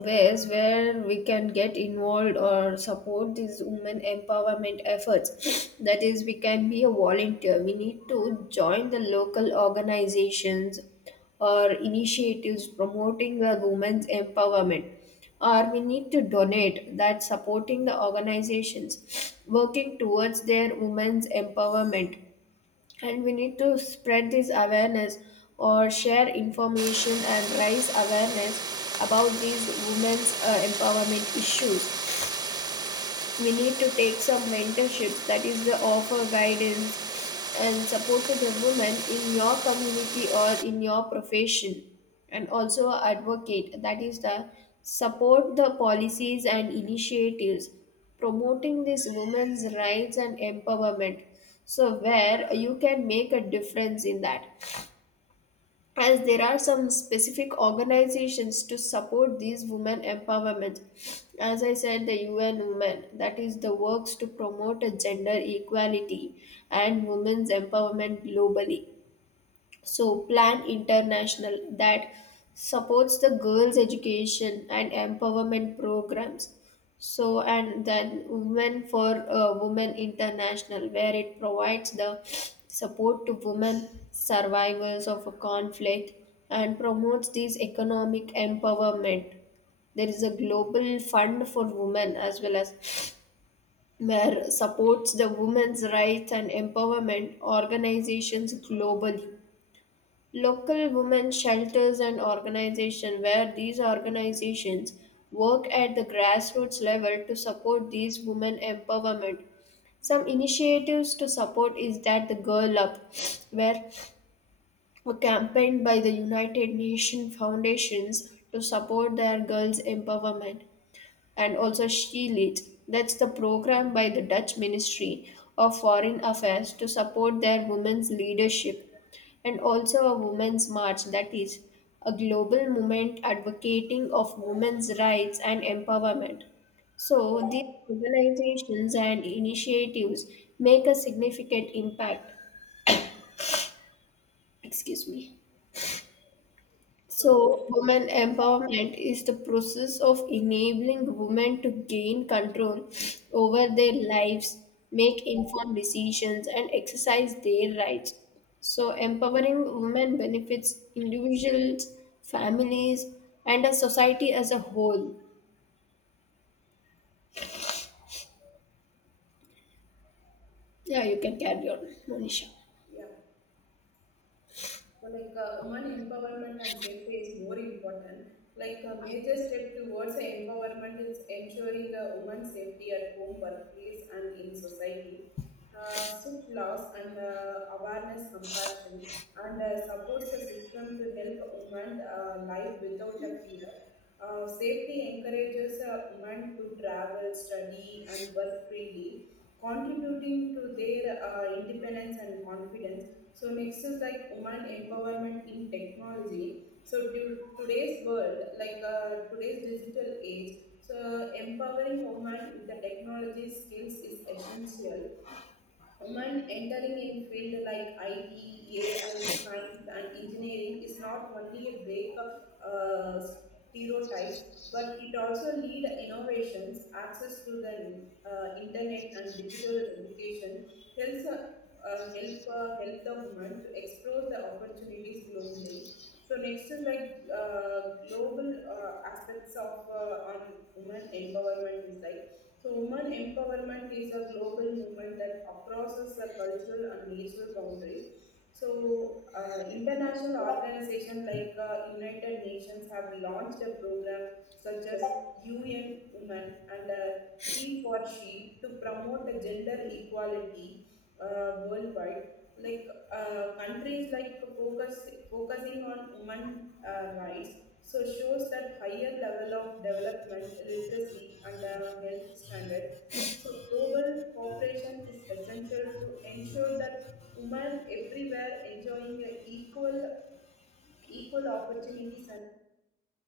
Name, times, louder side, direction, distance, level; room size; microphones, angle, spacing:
voice 1, 0.0-14.8 15.4-22.1 23.0-25.2 25.6-32.3 33.4-41.8 42.3-44.4 44.9-47.7 48.2-51.2 51.7-54.9 56.0-68.8 69.9-76.5 77.0-83.9 84.2-86.1 86.5-89.3 90.0-93.1 94.0-99.3 100.3-104.9 105.3-109.4 110.0-114.1 115.1-118.3 118.5-120.6 120.9-121.1 121.4-122.6 122.9-128.8 129.1-131.6 132.0-136.4 137.0-137.6 137.9-142.5 142.7-143.7 144.7-145.3 145.7-146.0 147.1-154.6 154.9-158.0 158.6-161.9 162.3-163.1 163.5-165.1 167.3-168.3 170.9-172.5 174.5-174.8 176.6-176.7 185.9-186.1 188.4-188.7 189.1-189.2 193.2-193.4 198.1-198.3 214.4-214.5 215.3-215.4 218.8-219.5 221.1-221.2 229.5-229.6 235.7-236.1 257.4-257.6 272.6-272.7 273.1-273.4, left 5 dB, 35° left, 0.4 m, -26 dB
sound 1, 26.8-40.6, right 4 dB, 20° right, 0.5 m, -33 dB
voice 2, 147.2-147.6 148.4-148.5 172.9-173.1 175.0-178.2 178.6-185.2 185.7-189.0 189.3-193.7 194.2-199.2 199.6-203.0 203.4-206.5 206.9-210.5 210.9-215.0 216.0-222.3 222.6-223.3 223.7-224.3 224.7-230.6 231.0-231.4 231.8-235.8 236.3-242.2 242.6-248.0 248.6-254.2 254.6-257.1 257.5-260.7 261.2-262.2 262.6-265.0 265.3-267.5 267.8-272.2 272.5-272.8 273.4-275.0 275.3-276.9 277.3-280.1 281.1-282.4, left 3 dB, 70° left, 2.8 m, -36 dB
10.5 x 10.5 x 5.4 m
cardioid pair, 90°, 20 cm